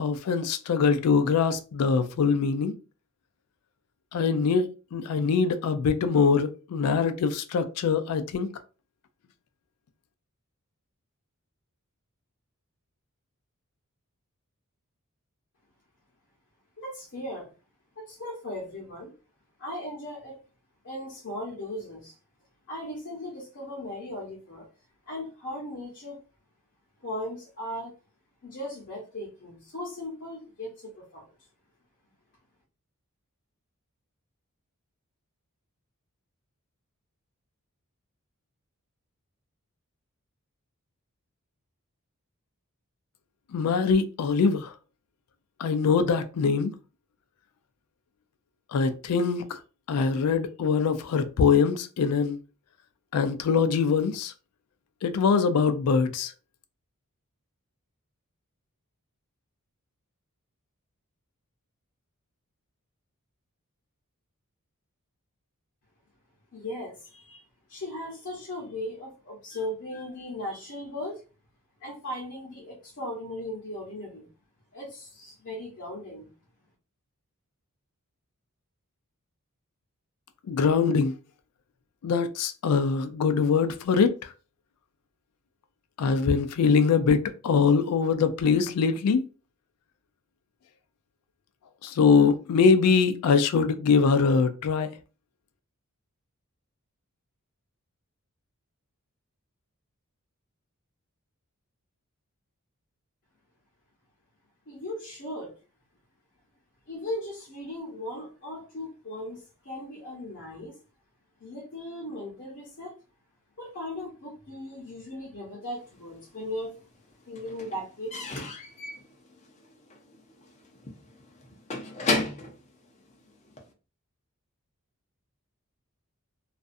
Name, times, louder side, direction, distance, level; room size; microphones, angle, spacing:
voice 1, 0.0-2.8 4.1-8.5 43.5-44.7 45.6-46.7 48.7-49.6 49.9-52.4 53.1-54.3 55.0-56.3 80.5-81.1 82.0-84.3 86.0-89.2 91.8-94.9, left 5 dB, 85° left, 0.4 m, -23 dB
voice 2, 16.8-17.5 18.0-19.1 19.6-20.4 20.8-22.2 22.7-24.7 25.1-26.2 27.0-27.9 28.4-31.3 66.5-67.4 67.7-71.2 71.8-74.3 74.7-76.3 104.7-105.6 106.9-110.8 111.4-112.9 113.6-116.9 117.3-118.5, left 1 dB, 55° left, 0.8 m, -37 dB
Slam / Squeak / Wood, 115.9-116.7 116.9-123.7, left 2 dB, 30° left, 0.5 m, -35 dB
2.4 x 2.3 x 2.4 m
head